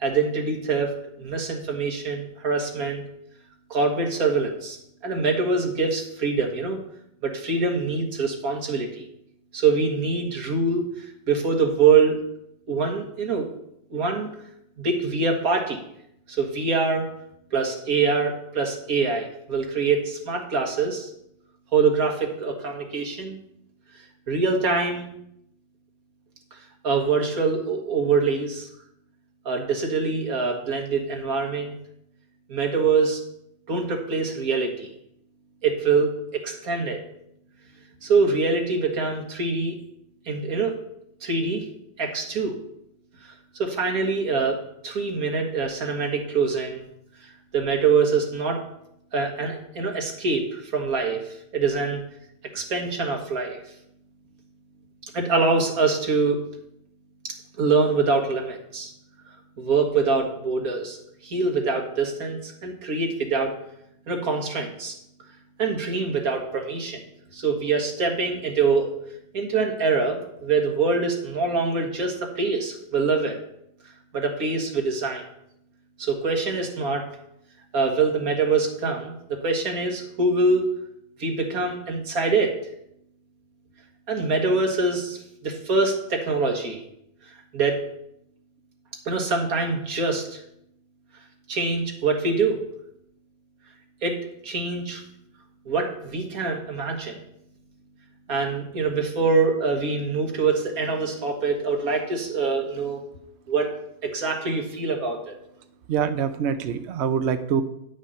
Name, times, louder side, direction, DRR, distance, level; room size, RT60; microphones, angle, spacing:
voice 1, 0.0-3.0 3.7-4.8 5.0-6.8 7.2-9.1 9.5-12.2 12.7-13.5 13.9-14.3 14.8-15.8 16.3-17.1 17.5-21.1 21.7-23.4 24.3-25.1 26.8-28.7 29.5-31.8 32.5-33.2 33.7-34.9 35.6-37.0 38.0-39.8 40.3-40.7 41.2-41.6 42.0-42.6 43.2-44.6 44.8-46.8 47.5-48.6 49.1-52.0 52.4-53.6 55.1-56.4 57.2-58.9 59.6-61.0 61.2-63.5 64.1-65.0 65.6-67.0 67.3-68.9 69.3-73.4 74.1-75.2 76.0-77.1 77.7-80.7 81.2-82.5 84.1-86.8 87.5-87.8 89.1-90.4 91.5-92.6 94.0-94.2 94.4-95.0 95.7-97.2 98.3-103.0 103.5-103.7 104.0-105.3, right 4 dB, 85° right, 2 dB, 2.0 m, -24 dB
voice 2, 105.9-107.6, right 7 dB, 60° right, 9 dB, 0.8 m, -24 dB
9.9 x 6.3 x 5.5 m, 0.76 s
omnidirectional pair, 1.5 m